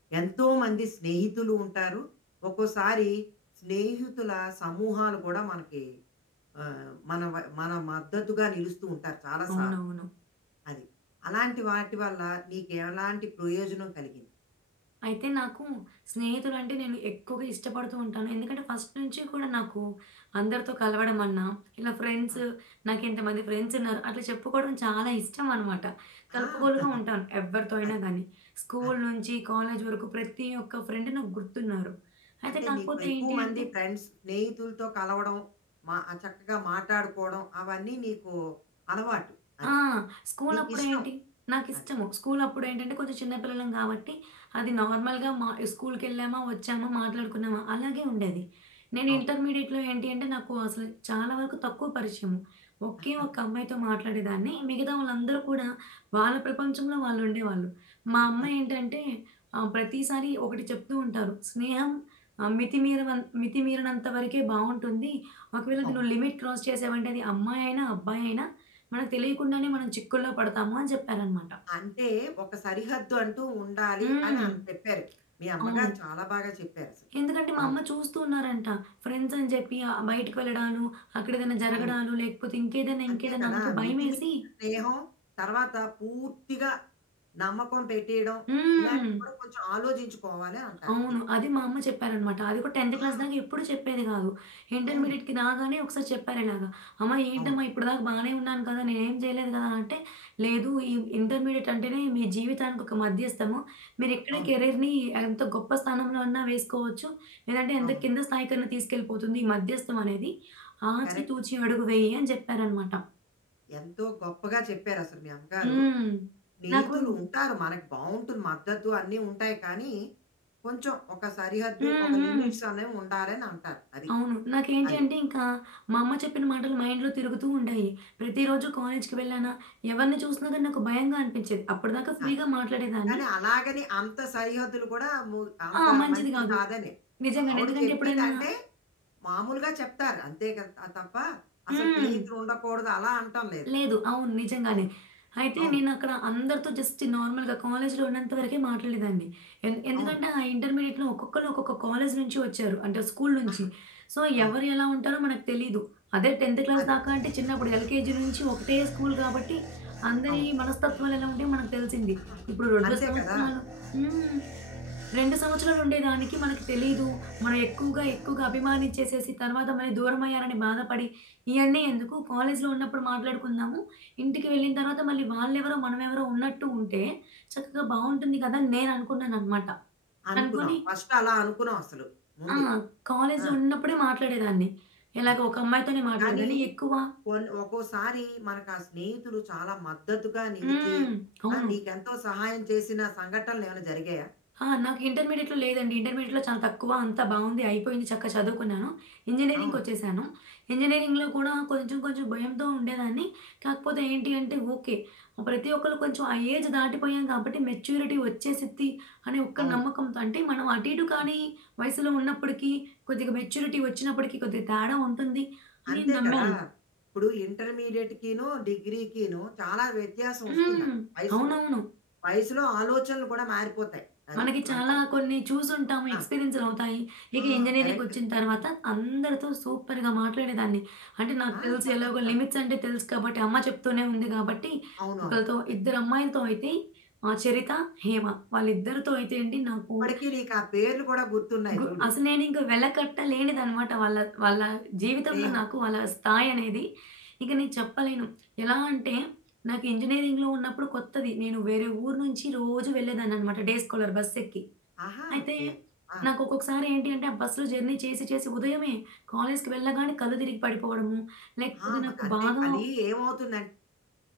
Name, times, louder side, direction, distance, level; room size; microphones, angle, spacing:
voice 1, 0.1-2.1 2.4-3.2 3.6-6.0 6.5-9.8 10.7-10.8 11.2-14.2 22.3-22.4 26.3-26.8 28.8-28.9 32.5-35.4 35.8-38.5 38.9-39.2 39.6-39.7 40.5-41.0 49.1-49.2 65.8-65.9 71.7-75.0 75.4-76.9 77.6-77.7 81.7-81.9 83.1-84.2 84.6-85.0 85.4-86.8 87.3-88.4 88.8-90.9 92.9-93.2 94.8-95.1 97.4-97.6 104.3-104.5 107.8-108.0 111.0-111.2 113.7-115.9 116.6-120.1 120.6-124.1 124.8-125.0 132.2-132.3 133.1-136.2 136.5-136.9 137.4-138.6 139.2-141.4 141.8-143.7 144.7-144.9 145.6-145.8 149.9-150.2 153.5-153.6 154.4-154.5 156.7-156.8 160.3-160.5 162.8-163.5 180.2-182.1 182.4-182.6 183.4-183.6 186.2-186.7 187.3-191.1 191.5-194.3 199.5-199.8 209.6-209.8 215.9-216.7 217.1-220.8 221.2-221.5 222.2-224.0 224.3-225.0 226.1-226.2 227.4-228.0 231.5-231.8 235.0-235.4 240.0-242.1 245.3-245.6 255.0-255.8 256.1-256.3 261.8-263.7, left 4 dB, 80° left, 0.8 m, -32 dB
voice 2, 9.5-10.1 15.0-15.9 16.1-20.0 20.3-22.6 22.8-28.3 28.7-32.0 32.4-33.7 39.6-41.2 41.5-48.5 48.9-52.5 52.8-57.7 58.1-59.2 59.5-62.0 62.4-68.5 68.9-71.5 74.0-74.6 75.6-76.0 77.1-84.4 88.5-89.2 90.9-113.0 115.6-116.3 116.7-117.2 121.8-122.6 124.1-133.2 135.7-136.6 137.2-138.5 141.7-142.3 143.7-145.1 145.3-155.8 156.1-162.2 162.5-163.6 163.9-164.4 165.1-179.8 180.4-180.8 182.5-184.8 185.1-187.1 190.6-191.8 194.6-215.5 215.9-216.6 220.5-221.9 224.3-235.0 235.3-236.8 237.2-240.1 241.7-248.3 248.6-249.3 249.6-254.6 255.3-255.8 256.2-262.8, right 1 dB, 80° right, 0.8 m, -29 dB
sound 1, 156.5-169.5, equal, 10° right, 0.8 m, -42 dB
5.0 x 3.8 x 2.3 m
head